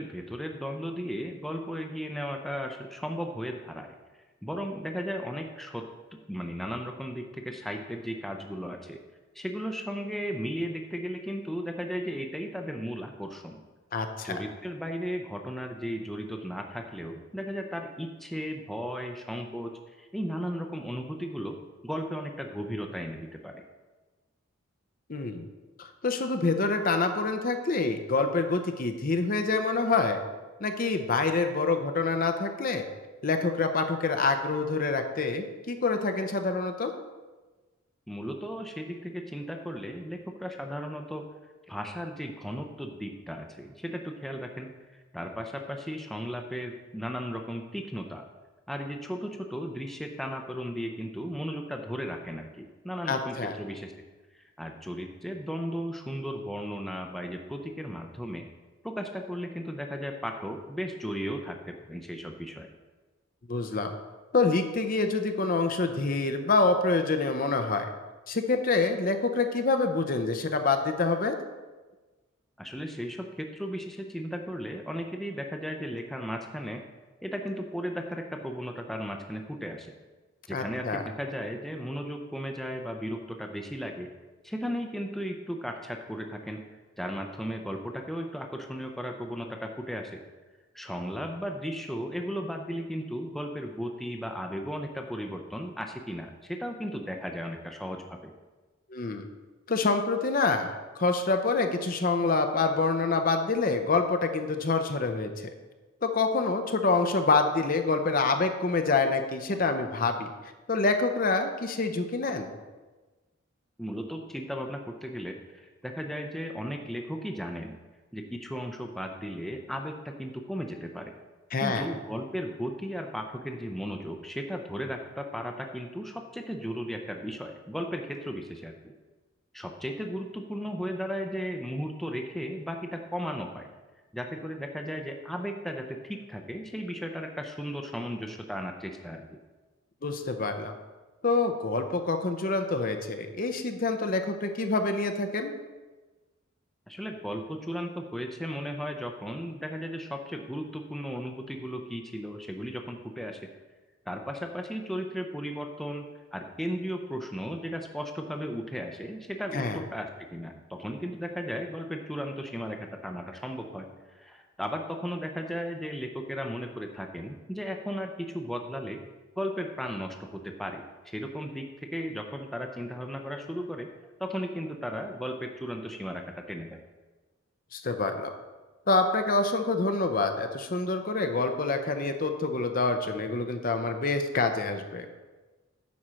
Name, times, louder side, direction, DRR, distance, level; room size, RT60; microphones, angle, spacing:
voice 1, 0.0-3.9 4.4-5.9 6.3-9.0 9.3-13.6 14.2-21.6 21.8-23.6 38.1-41.3 41.7-44.7 45.1-48.2 48.7-53.9 54.3-58.5 58.8-62.7 72.6-76.8 77.2-79.9 80.5-84.1 84.4-86.6 87.0-90.2 90.7-98.3 113.8-117.7 118.1-121.1 121.6-128.9 129.5-133.7 134.1-139.2 146.9-153.5 154.1-156.1 156.3-169.0 169.4-173.9 174.2-176.8, equal, ahead, 2 dB, 0.5 m, -35 dB
voice 2, 13.9-14.4 25.1-25.5 25.8-30.2 30.6-32.9 33.2-36.9 53.1-53.5 63.5-63.9 64.3-67.9 68.3-71.3 80.5-81.0 98.9-99.3 99.7-105.3 106.0-110.3 110.7-112.6 121.5-121.9 140.0-140.7 141.2-145.5 159.5-159.8 177.7-178.3 178.9-185.1, left 3 dB, 45° left, 7 dB, 0.7 m, -26 dB
9.5 x 4.3 x 6.2 m, 1.2 s
head